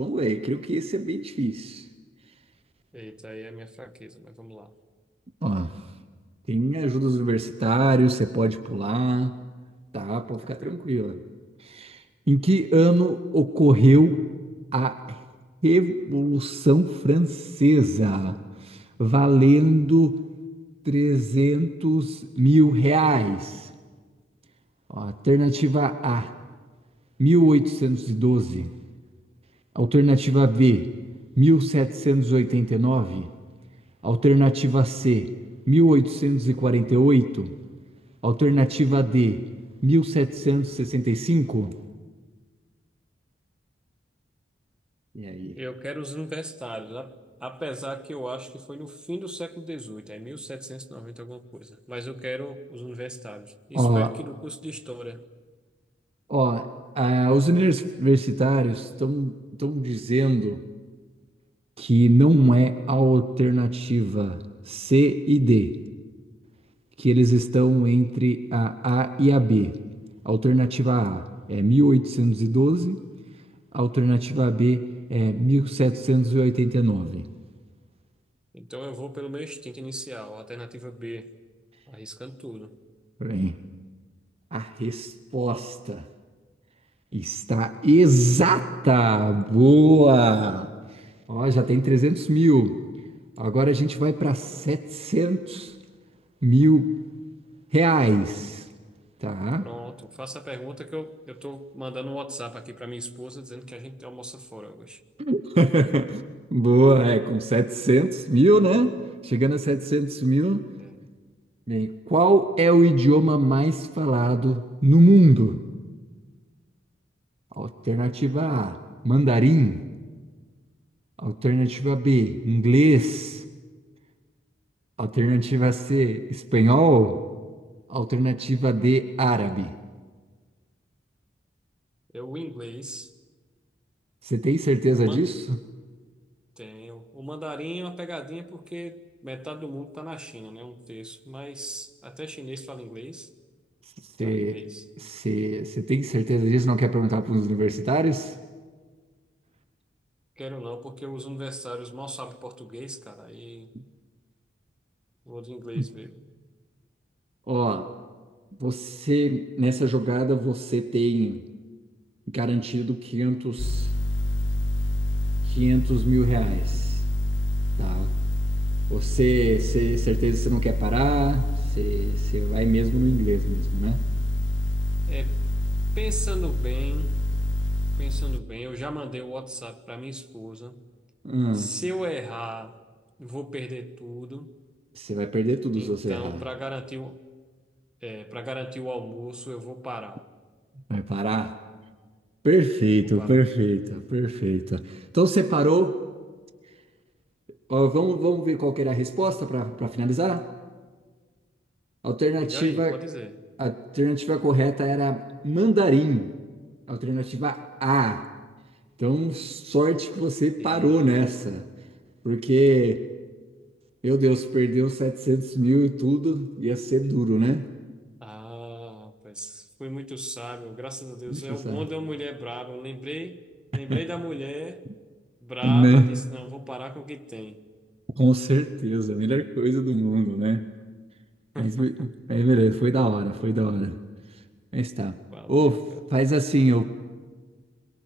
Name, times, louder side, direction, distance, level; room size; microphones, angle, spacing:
voice 1, 0.0-1.8 5.4-5.7 6.5-9.3 9.9-11.2 11.7-12.0 12.3-14.2 14.7-15.2 15.6-18.4 18.6-20.2 20.9-23.7 24.9-26.3 27.2-28.7 29.7-30.9 31.4-33.3 34.0-35.3 35.7-37.5 38.2-39.4 39.8-41.7 45.1-45.6 53.7-54.1 56.3-56.7 57.0-60.6 61.8-64.4 64.7-65.7 67.0-69.8 70.2-71.2 71.5-73.0 73.7-77.2 83.2-83.6 84.5-86.0 87.1-90.7 91.3-92.8 93.4-95.7 96.4-96.9 97.7-98.6 99.2-99.7 105.2-106.2 106.5-109.0 109.2-110.7 111.7-115.6 117.6-118.8 119.0-119.8 121.2-123.4 125.0-127.2 127.9-129.7 134.2-135.6 144.2-144.6 145.0-148.3 155.7-155.9 157.5-157.9 158.6-161.4 162.3-163.9 165.5-167.0 167.8-168.1 168.9-171.4 171.8-174.0 181.2-181.7 185.0-186.4 190.9-191.5 192.4-196.0 197.7-200.4 202.0-203.0 203.6-206.3 206.9-208.2 209.0-211.6 212.2-213.0 214.0-217.6 221.3-221.8 223.9-224.0 225.6-226.1 228.2-230.7 231.6-234.0 234.7-235.1 235.5-235.8 236.1-236.8, right 1 dB, 35° right, 0.9 m, -21 dB
voice 2, 2.9-4.7 10.4-10.8 45.6-55.2 78.5-81.3 81.9-82.8 94.5-94.8 99.6-105.0 110.8-111.0 132.1-133.1 134.9-135.3 136.6-143.3 144.2-144.8 150.4-153.7 155.3-156.2 175.1-175.4 176.0-177.1 178.0-180.8 181.5-182.8 183.2-184.5 185.7-187.2 188.0-190.3 193.1-193.4 202.4-203.4 210.6-211.2 218.2-223.4 223.7-224.8 225.4-227.7 231.5-232.1 235.3-236.0, equal, 5° right, 1.4 m, -37 dB
sound 1, 163.6-178.4, left 1 dB, 85° left, 0.8 m, -25 dB
26.0 x 22.5 x 9.6 m
head